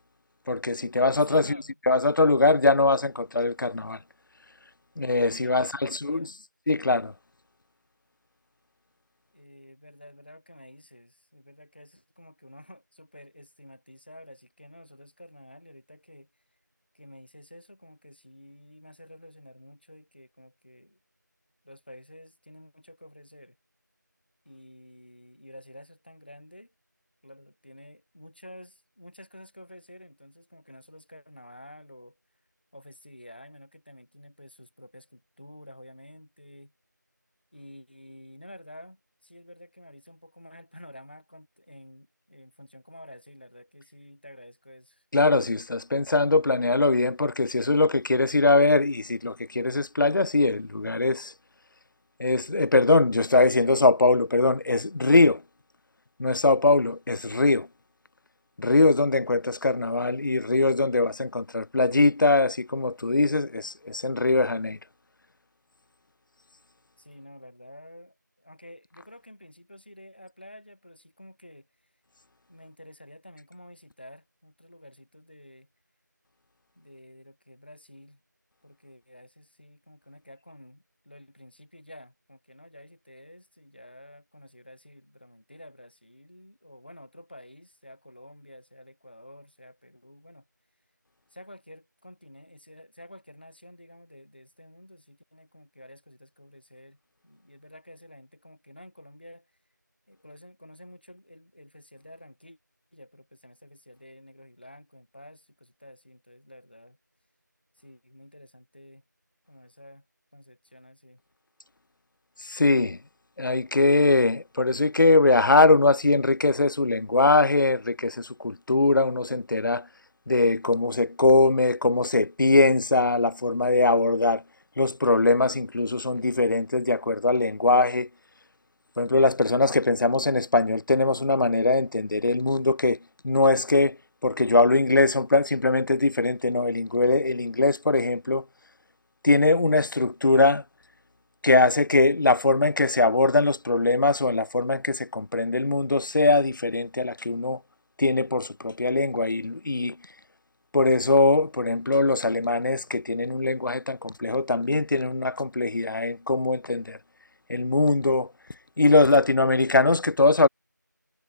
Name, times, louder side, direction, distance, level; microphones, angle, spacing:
voice 1, 0.5-1.6 1.9-4.0 5.0-6.3 6.7-7.1 45.1-51.3 52.2-55.4 56.2-57.7 58.6-64.8 112.4-113.0 113.4-119.9 120.3-124.4 124.8-128.1 129.0-133.0 133.2-134.0 134.2-138.4 139.2-140.6 141.4-147.6 148.0-150.0 150.7-157.0 157.5-158.3 158.8-160.5, left 2 dB, 85° left, 0.4 m, -21 dB
voice 2, 1.2-1.8 4.9-6.3 9.3-16.3 16.9-21.0 21.6-23.6 24.4-26.7 27.2-32.2 32.7-36.7 37.5-45.0 67.0-71.7 72.5-75.7 76.7-78.2 78.6-90.5 91.3-97.0 97.2-99.5 100.1-102.6 102.9-107.0 107.7-109.0 109.5-110.0 110.3-111.2, left 1 dB, 30° left, 1.3 m, -50 dB
figure-of-eight pair, 180°, 10 cm